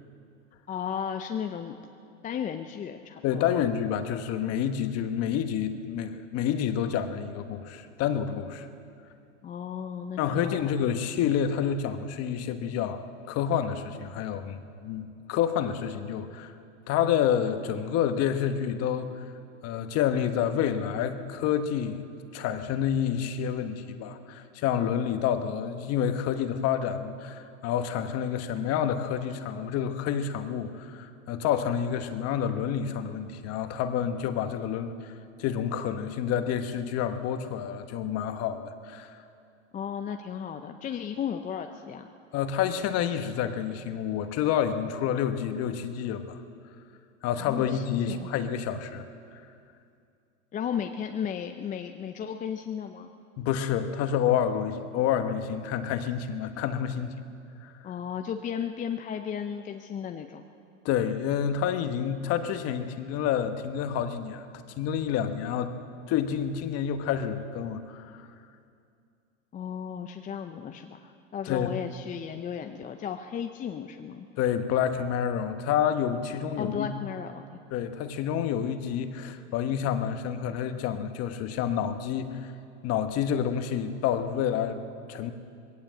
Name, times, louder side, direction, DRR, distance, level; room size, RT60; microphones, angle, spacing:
voice 1, 0.7-1.8 2.2-3.5 9.4-10.8 39.7-42.1 47.4-48.3 50.5-53.1 57.8-60.4 69.5-74.3 76.6-77.6, left 8 dB, 20° left, 6 dB, 0.6 m, -35 dB
voice 2, 3.2-8.7 10.2-13.0 13.3-16.5 16.9-19.2 19.6-22.0 22.3-35.1 35.4-39.1 42.3-46.4 47.2-49.1 53.4-57.1 57.6-57.7 60.8-64.5 64.8-65.8 66.1-68.3 71.5-71.7 74.4-76.9 77.7-82.5 82.8-84.8 85.1-85.3, left 8 dB, 40° left, 9 dB, 1.3 m, -28 dB
20.0 x 17.0 x 7.7 m, 2.5 s
hypercardioid pair, 120°, 40 cm